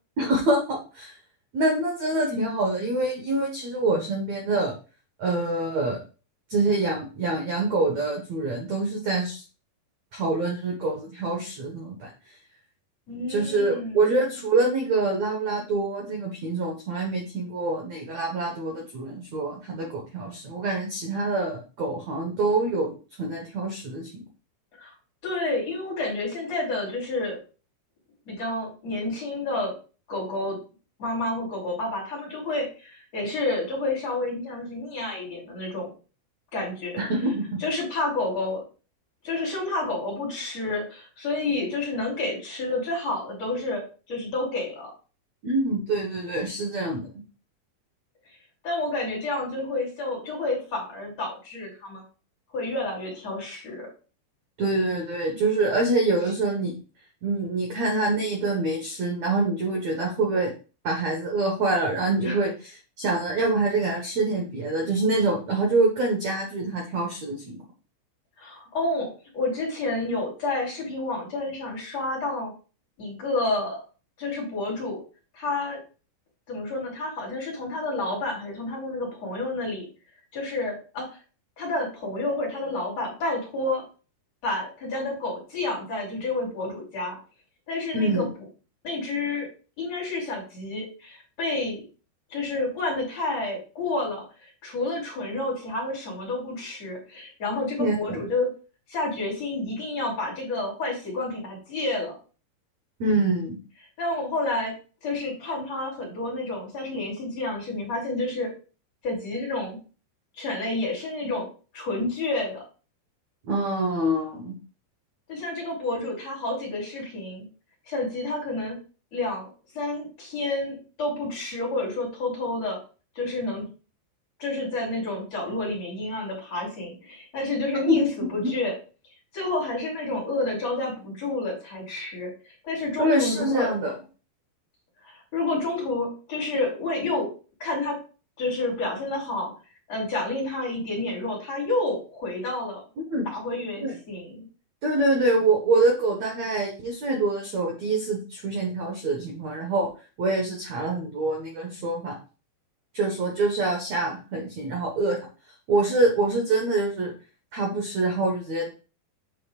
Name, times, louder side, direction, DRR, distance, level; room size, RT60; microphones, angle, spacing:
voice 1, 0.2-1.2 1.5-4.7 5.2-6.0 6.5-9.4 10.1-12.3 13.3-24.2 37.0-37.6 45.4-47.1 54.6-56.7 57.2-60.5 60.8-62.7 63.0-67.6 87.9-88.3 97.8-98.2 103.0-103.6 113.4-114.5 127.9-128.0 128.4-128.5 133.0-133.9 143.1-143.3 143.8-143.9 144.8-149.9 150.2-152.2 152.9-155.3 155.7-157.1 157.5-158.7, right 2 dB, 60° right, 1 dB, 1.9 m, -25 dB
voice 2, 13.1-14.0 24.8-24.9 25.2-27.4 28.3-29.7 30.1-30.6 31.0-35.9 36.5-37.0 37.6-38.6 39.2-43.8 44.1-44.9 48.6-52.0 52.5-53.9 62.2-62.4 68.4-72.5 73.0-73.8 74.2-75.0 75.3-75.8 76.5-79.9 80.3-81.2 81.6-83.8 84.4-87.2 87.7-88.3 88.8-89.5 89.8-91.8 92.3-98.5 98.9-102.1 104.0-104.7 105.0-108.5 109.0-109.8 110.4-111.5 111.7-112.6 115.3-117.5 117.9-118.8 119.1-122.8 123.2-123.6 124.4-128.7 129.3-132.3 132.6-133.7 135.0-137.3 137.6-138.0 138.4-139.5 139.9-142.8 143.3-144.5, left 2 dB, 40° left, -3 dB, 3.7 m, -29 dB
8.8 x 8.4 x 2.5 m, 0.35 s
omnidirectional pair, 5.1 m